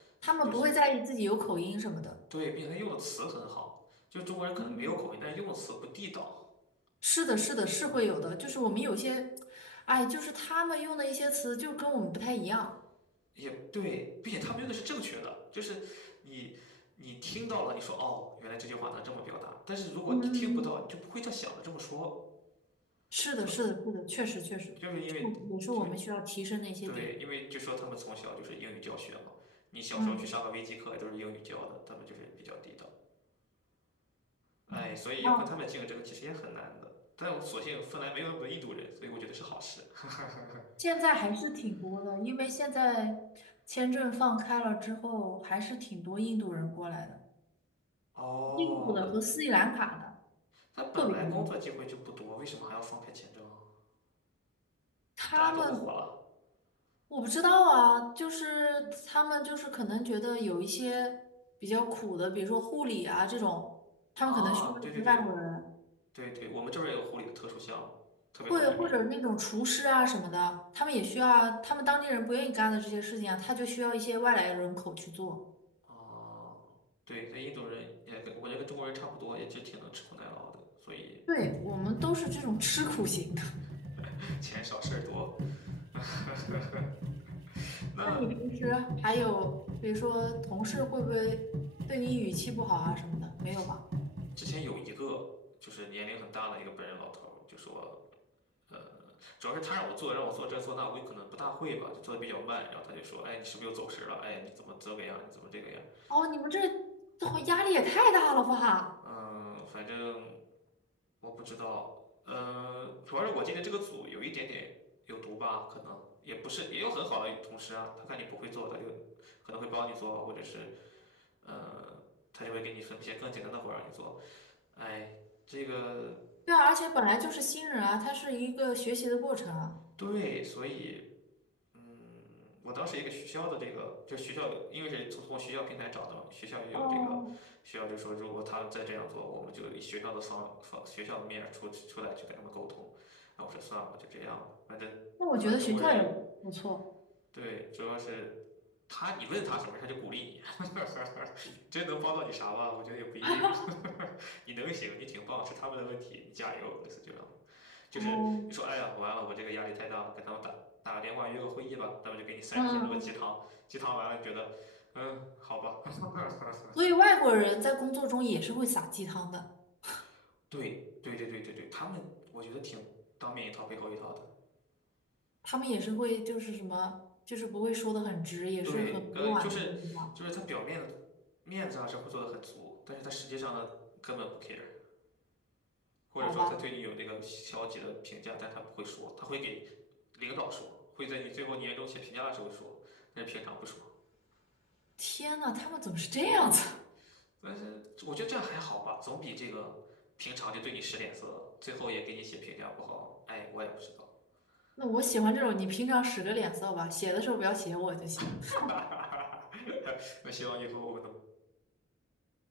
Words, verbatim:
他们不会在意自己有口音什么的。对，并且他用的词很好，就中国人可能没有口音，但是用的词不地道。是的，是的，是会有的。就是我们有些，哎，就是他们用的一些词就跟我们不太一样。也对，并且他们用的是正确的，就是你你听到了，你说哦，原来这句话能这么表达，但是如果你听不到，嗯，你就不会再想着这么说。是的，是的，是的，确实确实，就是因为也是我们需要提升的一些点。对，因为就说他们从小就是英语教学嘛，你小时候去嗯，上个微机课都是英语教的，他们就是比较地道。哎，所以要跟他们竞争其实也很难的。但所幸芬兰没有那么多印度人，所以我觉得是好事。现在还是挺多的，因为现在签证放开了之后，还是挺多印度人过来的，印度哦，的和斯里兰卡的那那本来工特别多。作机会就不多，为什么还要放开签证啊？大家都不他们火了。我不知道啊，就是他们就是可能觉得有一些比较苦的，比如说护理啊这种，他们可能需要啊，对一些外国对对人，对对，我们这边有护理的特殊项目，特别好移民。或者或者那种厨师啊什么的，他们也需要，他们当地人不愿意干的这些事情啊，他就需要一些外来人口去做。啊，对，那印度人也跟我觉得跟中国人差不多，也就挺能吃苦耐劳的，所以对，我们都是这种吃苦型的。钱少事儿多。那你那平时还有，比如说同事会不会对你语气不好啊什么的？没有吧？之前有一个就是年龄很大的一个本人老头儿，就说，呃，主要是他让我做，让我做这做那，我可能不大会吧，就做的比较慢，然后他就说，哎，你是不是又走神了？哎，你怎么这个样？你怎么这个样？哦，你们这这压力也太大了吧？嗯，反正我不知道，呃，主要是我进的这个组有一点点有毒吧，可能也不是，也有很好的同事啊，他看你不会做，他就可能会帮你做，或者是，呃，他就会给你分一些更简单的活儿让你做。哎，这个对啊，而且本来就是新人啊，他是一个学习的过程啊。对，所以，嗯，我当时一个学校的这个，就学校，因为是从从学校平台找的嘛，学校也有这个，哦，学校就说如果他再这样做，我们就以学校的方方学校的面儿出出来去跟他们沟通。然后我说算了，就这样吧，反正那我觉得可能中学校也国人不错。对，主要是他你问他什么，他就鼓励你，真能帮到你啥吧？我觉得也不一定。你能行，你挺棒，是他们的问题，你加油，类似这样。就是哦，你说，哎呀，完了，我这个压力太大了，给他们打打个电话约个会议吧，他们就给你三十分钟的鸡嗯，汤，鸡汤完了，你觉得，嗯，好吧。所以外国人在工作中也是会撒鸡汤的。对对对对对对，他们我觉得挺当面一套背后一套的。他们也是会就是什么，就是不会说的很直，也是很对，呃，委婉的那就是种话。就是他表面面子上是会做的很足，但是他实际上呢根本不 care，或者说他好吧？对你有那个消极的评价，但他不会说，他会给领导说，会在你最后年终写评价的时候说，但是平常不说。天呐，他们怎么是这样子？但是我觉得这样还好吧，总比这个平常就对你使脸色，最后也给你写评价不好。哎，我也不知道。那我喜欢这种，你平常使个脸色吧，写的时候不要写我就行。那希望以后我能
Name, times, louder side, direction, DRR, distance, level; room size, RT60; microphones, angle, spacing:
voice 1, 0.2-2.2 4.6-4.8 7.0-12.8 20.1-20.7 23.1-24.8 25.2-27.1 29.9-30.3 34.7-34.9 35.2-35.4 40.8-43.3 43.7-47.2 48.6-50.1 51.0-51.5 55.2-55.8 57.1-61.2 61.6-63.6 64.2-65.6 68.5-75.4 81.3-83.5 88.0-89.6 89.8-91.4 91.9-93.8 106.1-106.8 107.2-108.9 126.5-129.8 136.7-137.3 145.2-146.1 146.4-146.8 153.2-153.7 158.0-158.4 162.5-163.0 166.8-169.5 169.8-170.0 175.4-177.0 177.3-178.9 179.2-180.1 186.2-186.5 195.0-196.8 204.8-208.2 208.6-208.7, left 2 dB, 35° left, 5 dB, 1.7 m, -31 dB
voice 2, 2.3-6.5 13.3-22.1 23.3-23.6 24.8-25.2 25.8-25.9 26.8-32.9 34.7-36.9 37.2-40.6 40.9-41.2 48.1-49.1 50.5-53.7 55.3-56.1 64.3-65.2 66.1-67.9 68.3-68.9 75.8-76.7 77.1-80.5 80.8-81.2 83.6-83.8 84.0-86.9 87.2-88.2 93.5-93.7 94.4-95.2 95.6-97.9 98.7-106.2 109.0-110.4 111.2-111.9 112.2-114.7 115.1-118.9 119.2-122.0 122.3-125.1 125.5-126.2 130.0-131.0 131.7-144.4 144.7-144.9 145.4-146.0 146.6-146.7 147.3-148.3 148.9-153.6 154.0-160.5 160.8-166.8 169.9-170.7 171.0-172.0 172.3-172.8 173.2-174.3 178.6-180.9 181.4-183.7 184.0-184.8 186.1-189.7 190.1-193.9 197.0-204.1 208.2-211.1, left 1 dB, 85° left, 0 dB, 5.0 m, -40 dB
sound 1, 81.4-94.7, equal, 50° right, 1.2 m, -40 dB
17.5 x 10.5 x 2.4 m, 0.87 s
head